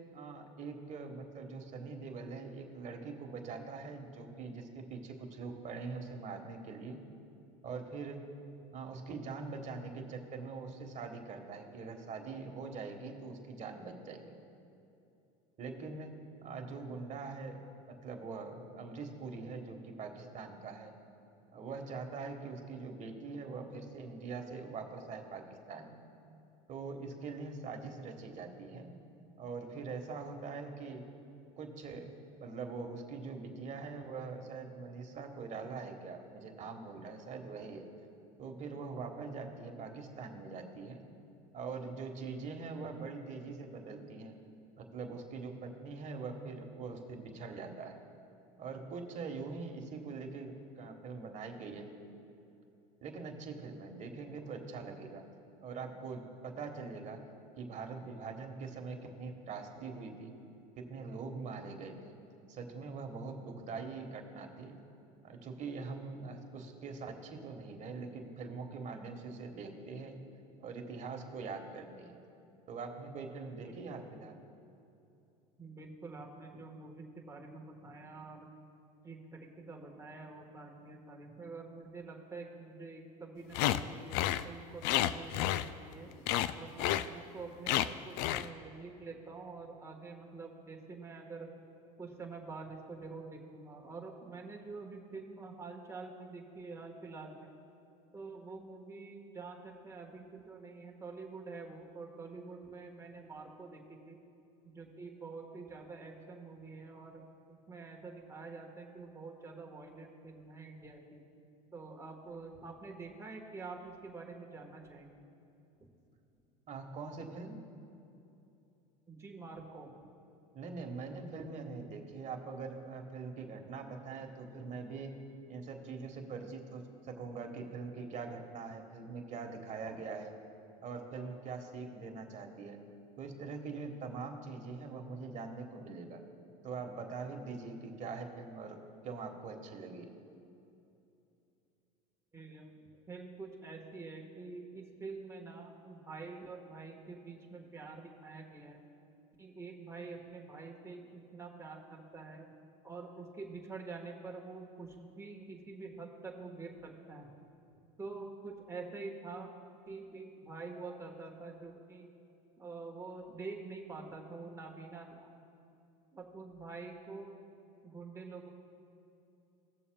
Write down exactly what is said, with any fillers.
अ, एक मतलब जो सनी देओल है एक लड़की को बचाता है जो कि जिसके पीछे कुछ लोग पड़े हैं उसे मारने के लिए। और फिर अ, उसकी जान बचाने के चक्कर में वो उससे शादी करता है कि अगर शादी हो जाएगी तो उसकी जान बच जाएगी। लेकिन अ, जो गुंडा है मतलब वह अमरीश पुरी है जो कि पाकिस्तान का है। वह चाहता है कि उसकी जो बेटी है वह फिर से इंडिया से वापस आए पाकिस्तान में। तो इसके लिए साजिश रची जाती है। और फिर ऐसा होता है कि कुछ मतलब वो उसकी जो बिटिया है वह शायद मनीषा कोइराला है, क्या मुझे नाम भूल रहा है, शायद वही है। तो फिर वह वापस जाती है, पाकिस्तान में जाती है। और जो चीजें हैं वह बड़ी तेजी से बदलती हैं। मतलब उसकी जो पत्नी है वह फिर वो उससे बिछड़ जाता है। और कुछ यूं ही इसी को लेके का फिल्म बनाई गई है। लेकिन अच्छी फिल्म है, देखेंगे तो अच्छा लगेगा। और आपको पता चलेगा कि भारत विभाजन के समय कितनी त्रासदी हुई थी, कितने लोग मारे गए थे। सच में वह बहुत दुखदाई घटना थी। अ, चूंकि हम अ, उसके साक्षी तो नहीं रहे लेकिन फिल्मों के माध्यम से उसे देखते हैं और इतिहास को याद करते हैं। तो आपने कोई फिल्म देखी हाल फिलहाल में? बिल्कुल, आपने जो मूवी के बारे में बताया और जिस तरीके का बताया वो काबिलियत तारीफ है। और मुझे लगता है कि मुझे कभी ना कभी इस फिल्म को तो जरूर देखना चाहिए। और मैं इसको अपने लिस्ट में लिख लेता हूँ और आगे मतलब जैसे मैं अगर कुछ समय बाद इसको जरूर देखूंगा। और मैंने जो अभी फिल्म हाल चाल में देखी है हाल फिलहाल में, तो वो मूवी जहाँ तक है अभी की तो नहीं है, टॉलीवुड है वो। और टॉलीवुड में मैंने मार्को देखी थी, जो कि बहुत ही ज़्यादा एक्शन मूवी है। और उसमें ऐसा दिखाया जाता है कि वो बहुत ज़्यादा वायलेंट फिल्म है इंडिया की। तो आप आपने देखा है कि आप इसके बारे में जानना चाहेंगे? आ, कौन सी फिल्म? जी, मार्को। नहीं नहीं, मैंने फिल्म यह नहीं देखी। आप अगर अ, फिल्म की घटना बताएं तो फिर मैं भी इन सब चीजों से परिचित हो सकूंगा कि फिल्म की क्या घटना है, फिल्म में क्या दिखाया गया है और फिल्म क्या सीख देना चाहती है। तो इस तरह की जो तमाम चीजें हैं वह मुझे जानने को मिलेगा। तो आप बता भी दीजिए कि क्या है फिल्म और क्यों आपको अच्छी लगी। ये फिल्म कुछ ऐसी है कि इस फिल्म में ना भाई और भाई के बीच में प्यार दिखाया गया है कि एक भाई अपने भाई से इतना प्यार करता है और उसके बिछड़ जाने पर वो कुछ भी किसी भी हद तक वो गिर सकता है। तो कुछ ऐसा ही था कि एक भाई हुआ करता था जो कि अ, वो देख नहीं पाता था, वो नाबीना था। और उस भाई को गुंडे लोग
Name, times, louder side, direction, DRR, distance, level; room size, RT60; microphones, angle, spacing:
voice 1, 0.1-7.0 7.6-8.2 8.7-14.2 15.6-16.1 16.4-20.9 21.5-26.0 26.7-28.9 29.4-31.0 31.6-32.1 32.4-37.8 38.4-41.0 41.5-44.3 44.8-48.0 48.6-51.9 53.0-55.2 55.6-57.2 57.6-60.3 60.8-62.1 62.5-64.7 65.2-70.2 70.6-72.2 72.7-74.4 116.7-117.6 120.5-125.1 125.5-130.3 130.8-132.8 133.2-136.2 136.6-138.8 139.0-140.2, right 4 dB, 40° right, 3 dB, 1.3 m, -43 dB
voice 2, 75.6-78.5 79.0-86.2 86.6-91.5 92.0-97.5 98.1-104.2 104.6-107.2 107.5-111.2 111.7-115.3 115.8-115.9 119.1-119.9 142.3-142.7 143.1-148.8 149.4-152.5 152.8-157.3 158.0-159.5 159.9-162.1 162.6-165.1 166.1-167.4 167.8-168.5, right 4 dB, 15° right, 0 dB, 1.4 m, -47 dB
Bone saw, 83.5-83.8 84.1-84.4 84.8-86.0 86.3-86.5 86.8-87.1 87.7-87.9 88.2-88.5, left 13 dB, 65° left, 0.4 m, -30 dB
17.5 x 7.0 x 2.3 m, 2.7 s
supercardioid pair, 105°, 19 cm